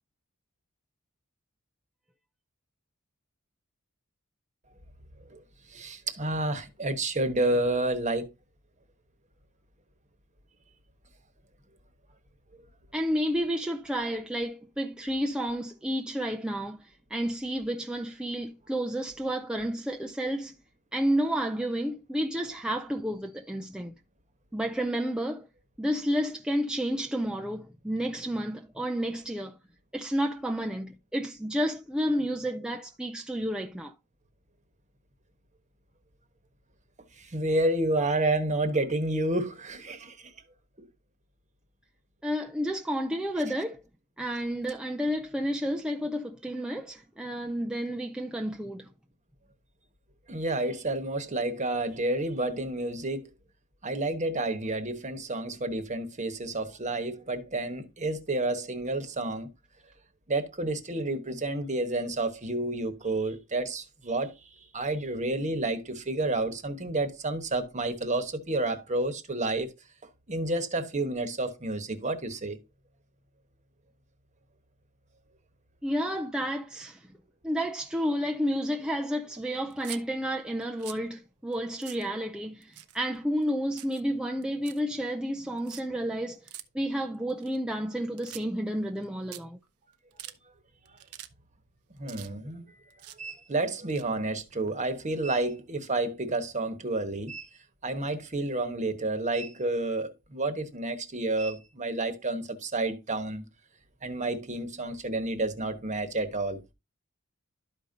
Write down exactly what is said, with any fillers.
Uh, it should uh, like And maybe we should try it, like pick three songs each right now and see which one feel closest to our current se- selves. And no arguing, we just have to go with the instinct. But remember, this list can change tomorrow, next month, or next year. It's not permanent. It's just the music that speaks to you right now. where you are. I'm not getting you. Uh, just continue with it and uh, until it finishes, like for the fifteen minutes, and then we can conclude. Yeah, it's almost like a diary, but in music. I like that idea. Different songs for different phases of life. But then, is there a single song that could still represent the essence of you, your core? That's what I'd really like to figure out. Something that sums up my philosophy or approach to life in just a few minutes of music. What you say? Yeah, that's that's true. Like music has its way of connecting our inner world worlds to reality. And who knows, maybe one day we will share these songs and realize we have both been dancing to the same hidden rhythm all along. Hmm. Let's be honest, true. I feel like if I pick a song too early, I might feel wrong later. Like, uh, what if next year my life turns upside down and my theme song suddenly does not match at all?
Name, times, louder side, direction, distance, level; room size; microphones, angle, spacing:
voice 1, 5.7-8.3 37.2-40.3 40.8-40.9 50.3-53.3 53.8-59.5 60.3-69.7 70.3-72.6 92.0-92.8 93.1-97.5 97.8-103.4 104.0-106.6, right 2 dB, 35° right, 1.1 m, -30 dB
voice 2, 12.9-20.5 20.9-23.9 24.5-25.5 25.8-29.6 29.9-33.9 42.2-43.8 44.2-48.9 75.8-77.1 77.4-89.6, equal, 5° right, 0.4 m, -31 dB
sound 1, 79.7-80.0 80.6-81.1 81.5-81.6 81.8-82.1 82.6-83.2 83.4-84.0 84.4-84.8 85.6-85.8 86.5-86.6 87.3-87.9 88.2-88.7 89.0-89.1 89.3-89.4 89.9-90.4 90.9-91.3 91.6-92.6 92.9-93.2 93.8-94.7, right 13 dB, 85° right, 0.7 m, -45 dB
12.5 x 5.2 x 2.7 m
head